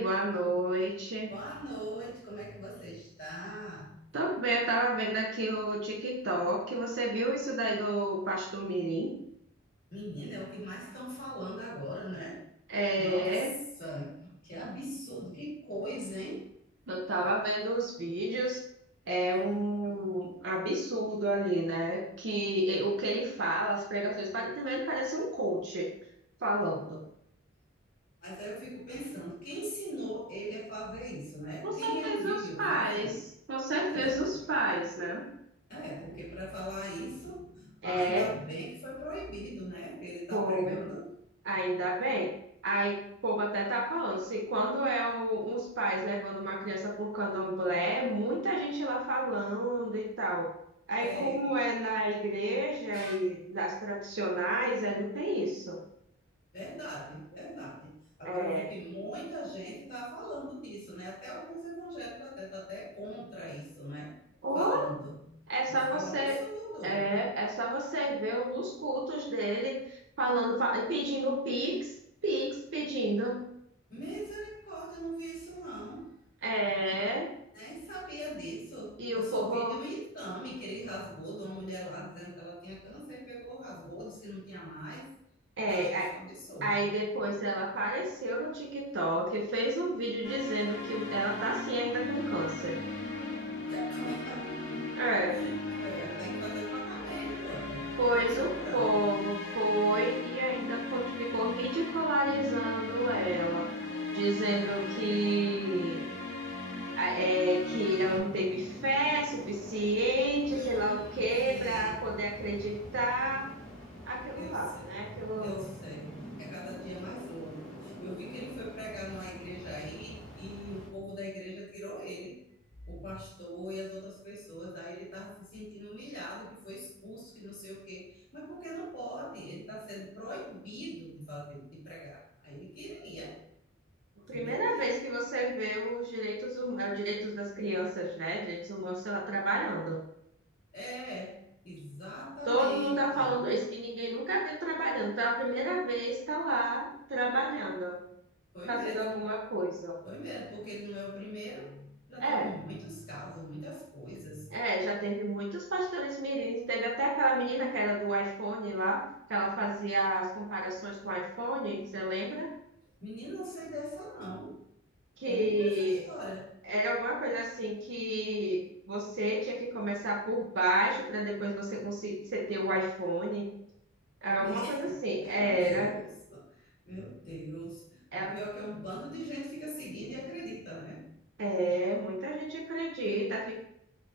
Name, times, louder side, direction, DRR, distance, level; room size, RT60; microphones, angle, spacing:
voice 1, 0.0-1.3 4.1-9.1 12.7-13.6 16.9-18.6 19.1-25.9 26.4-27.0 31.6-33.1 33.5-35.3 37.8-38.3 40.3-40.8 41.5-42.3 42.6-50.5 50.9-55.8 58.2-58.7 64.4-64.9 65.5-66.3 66.8-71.9 72.2-73.5 76.4-77.3 79.0-79.8 85.6-86.1 86.6-92.8 95.0-95.4 98.0-103.7 104.1-106.1 107.0-113.5 114.0-115.6 134.3-140.0 142.4-148.0 148.7-149.9 152.2-152.5 154.5-159.0 159.3-162.5 165.2-166.0 166.6-173.5 174.2-175.9 178.1-178.3 181.4-183.5, right 1 dB, 65° right, -2 dB, 0.5 m, -31 dB
voice 2, 1.3-4.0 9.9-12.5 13.0-13.5 13.8-16.5 19.5-19.6 28.2-33.2 33.9-34.3 35.7-41.1 51.0-51.4 52.9-53.1 56.5-57.9 58.2-64.2 64.5-65.2 65.7-67.1 73.9-76.2 77.0-77.1 77.5-85.1 85.7-86.8 93.7-94.9 95.3-99.1 110.5-111.9 114.3-114.9 115.4-122.4 122.8-133.4 134.3-134.9 140.7-143.4 148.5-149.2 150.0-154.5 163.0-164.6 165.2-166.5 174.4-181.0, equal, 45° left, -6 dB, 1.5 m, -41 dB
sound 1, 90.2-108.2, left 3 dB, 60° left, 0.8 m, -37 dB
sound 2, 107.9-120.9, equal, 5° left, 1.2 m, -46 dB
3.7 x 3.3 x 2.5 m, 0.73 s
head